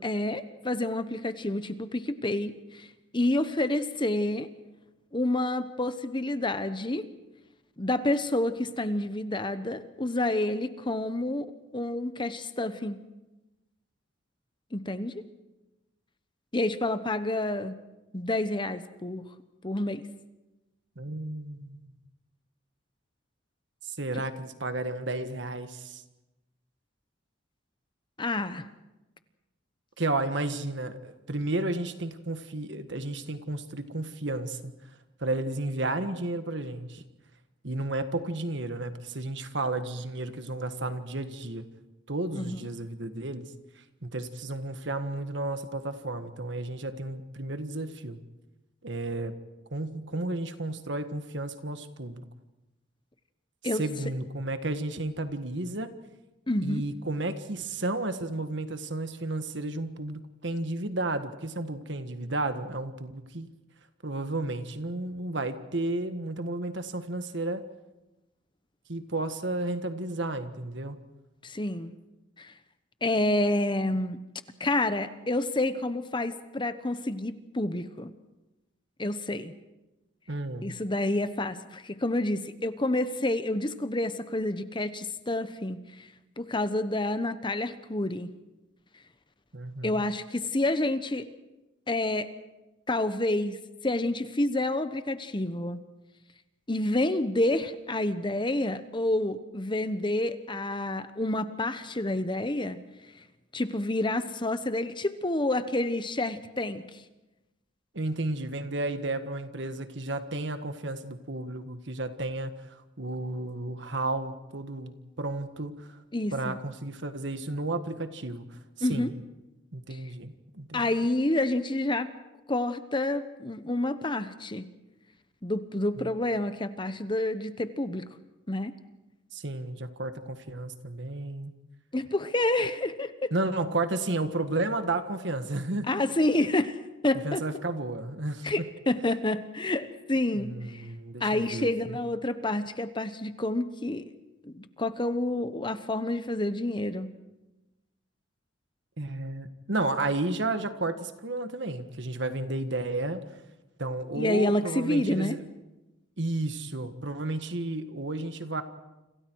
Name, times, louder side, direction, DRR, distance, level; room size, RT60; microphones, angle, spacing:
voice 1, 0.0-2.9 3.1-4.5 5.1-7.1 7.8-11.5 11.7-13.0 14.7-15.1 16.5-17.8 18.1-19.2 19.6-20.0 28.2-28.6 42.3-42.6 53.6-53.8 56.5-56.8 71.4-71.9 72.4-72.5 73.0-74.2 74.6-78.1 79.0-79.5 80.6-86.1 86.4-88.3 89.8-91.3 91.9-92.3 92.9-93.6 93.8-95.8 96.7-102.8 103.5-106.8 116.1-116.6 118.8-119.1 119.9-120.0 120.7-122.1 122.5-124.7 125.4-128.1 128.5-128.7 131.9-133.3 135.9-136.8 137.0-137.4 138.4-140.9 141.2-144.0 144.4-147.1 154.1-155.4, left 1 dB, 25° left, 11 dB, 1.0 m, -29 dB
voice 2, 21.0-22.0 23.8-26.0 30.0-34.7 35.2-37.0 37.6-41.6 42.1-43.5 44.0-48.2 48.8-49.3 49.7-52.2 53.7-55.9 56.6-63.5 64.0-67.7 68.9-71.0 80.3-80.7 89.5-90.0 107.9-115.9 116.3-118.5 118.8-119.1 119.7-120.9 125.9-126.1 129.3-131.5 133.3-135.9 137.2-138.7 140.3-142.0 149.0-153.2 153.8-155.4 156.2-158.6, right 2 dB, 60° right, 9 dB, 1.7 m, -32 dB
29.5 x 27.0 x 4.7 m, 1.0 s
head